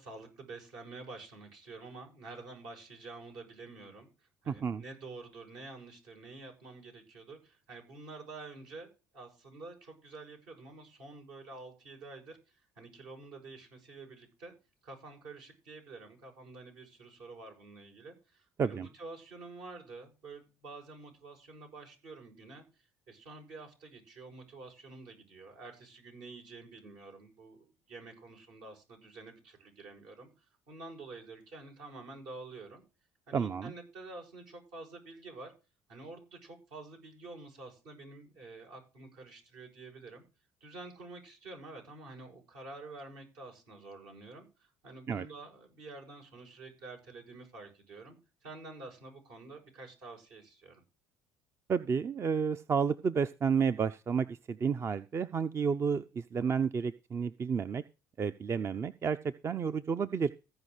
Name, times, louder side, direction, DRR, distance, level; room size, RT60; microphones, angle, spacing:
voice 1, 0.0-4.1 4.4-12.4 12.8-14.5 14.8-22.6 23.1-30.3 30.7-32.8 33.3-35.5 35.9-40.2 40.6-50.8, right 3 dB, 75° right, 1 dB, 6.4 m, -49 dB
voice 2, 4.5-4.8 18.6-18.9 33.3-33.7 45.1-45.3 51.7-57.8 58.2-60.3, right 6 dB, 35° right, 12 dB, 0.6 m, -31 dB
15.0 x 5.4 x 6.5 m, 0.30 s
supercardioid pair, 75°, 7 cm